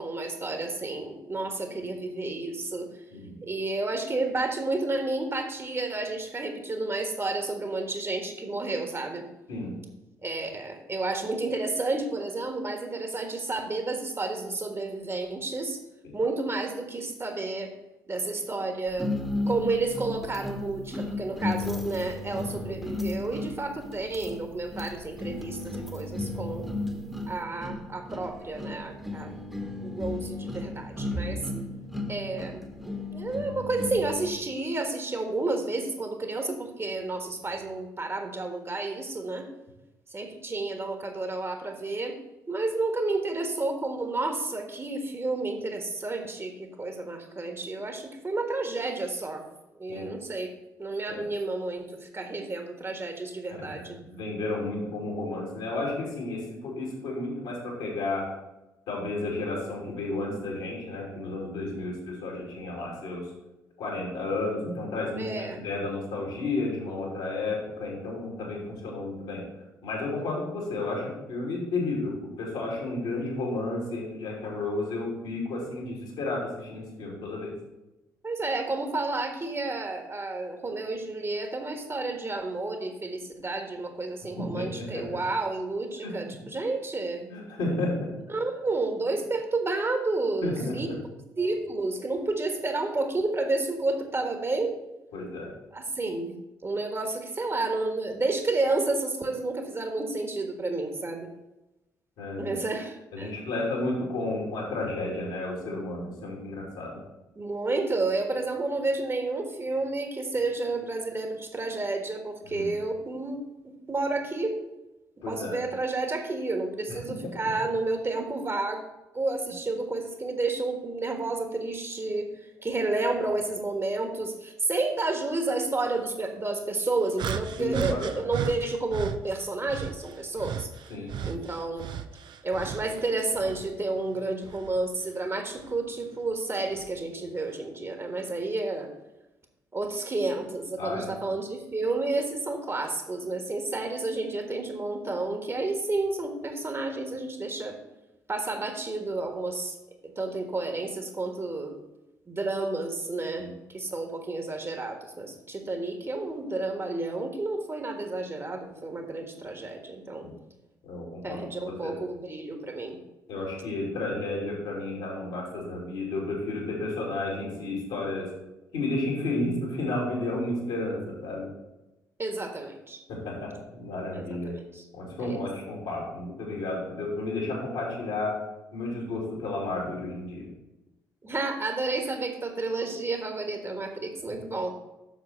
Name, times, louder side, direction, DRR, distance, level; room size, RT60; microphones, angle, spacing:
voice 1, 0.0-2.9 3.4-9.2 10.2-15.8 16.1-17.7 18.1-19.1 19.5-26.6 27.3-29.3 29.8-31.4 32.1-39.5 40.1-42.2 42.5-49.4 49.8-50.5 50.8-54.0 65.2-65.6 78.2-87.3 88.3-90.9 91.4-94.7 95.7-96.3 96.6-101.3 102.4-103.3 107.3-114.6 115.3-118.8 119.1-122.3 122.6-130.7 131.3-131.9 132.4-138.9 139.7-147.7 148.3-149.8 150.0-151.8 152.3-160.3 161.2-163.0 172.2-173.0 174.1-174.8 175.2-175.4 181.2-184.7, right 2 dB, 30° right, 4 dB, 1.4 m, -31 dB
sound 1, 19.0-34.4, left 2 dB, ahead, 1.3 m, -34 dB
voice 2, 53.5-58.2 58.9-63.3 63.8-69.4 69.8-77.5 84.4-85.1 86.0-86.3 87.3-88.1 90.4-90.9 95.1-95.5 102.2-102.6 103.1-107.0 112.4-112.7 115.2-115.6 116.9-117.0 117.4-117.5 127.6-128.1 130.9-131.1 140.8-141.2 153.4-153.5 160.2-160.3 160.8-162.0 163.3-168.3 168.7-171.5 173.1-174.5 174.9-178.4 178.7-180.5, left 2 dB, 70° left, -3 dB, 2.9 m, -32 dB
sound 2, 127.2-129.2 129.7-133.0 133.3-134.8 135.6-135.8 136.7-136.9, right 8 dB, 55° right, 0.5 m, -35 dB
7.7 x 6.6 x 4.3 m, 0.98 s
figure-of-eight pair, 45°, 9 cm